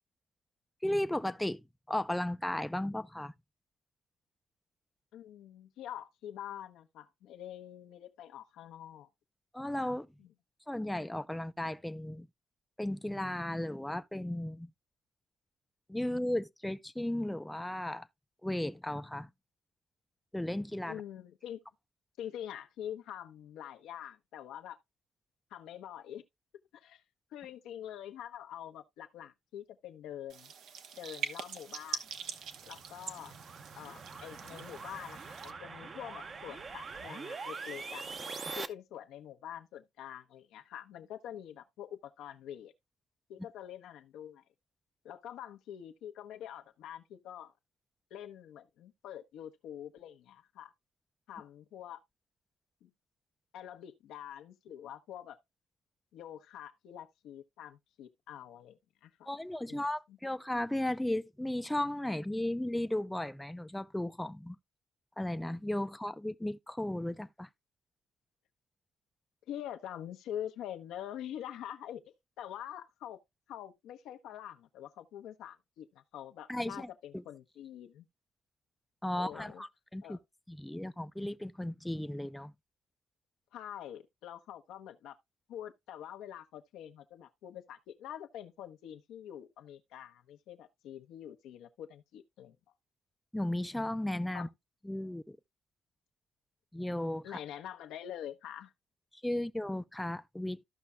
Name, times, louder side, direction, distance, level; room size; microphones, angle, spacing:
voice 1, 0.8-3.3 9.5-10.1 10.7-12.3 12.8-14.7 15.9-18.1 18.4-19.3 20.3-21.0 59.3-64.6 65.2-67.5 76.5-77.2 79.0-80.2 80.5-82.5 93.3-94.5 94.8-95.4 96.7-97.4 99.1-100.6, left 1 dB, 5° left, 0.5 m, -35 dB
voice 2, 5.1-9.1 20.9-21.6 22.2-24.8 25.5-26.2 26.7-27.0 27.3-30.5 30.9-32.1 32.7-33.3 33.8-38.0 38.6-42.7 43.3-44.4 45.0-47.5 48.1-50.7 51.3-52.0 52.8-52.9 53.5-55.4 56.1-59.1 59.7-59.8 69.5-73.2 73.5-78.1 79.1-79.6 80.0-80.2 83.5-85.2 85.5-92.6 94.3-94.5 97.2-98.7, left 10 dB, 90° left, 0.9 m, -45 dB
sound 1, 30.3-35.5, right 7 dB, 80° right, 0.9 m, -43 dB
sound 2, 32.1-38.7, right 4 dB, 40° right, 0.8 m, -44 dB
14.5 x 5.5 x 2.2 m
cardioid pair, 90°, 0 cm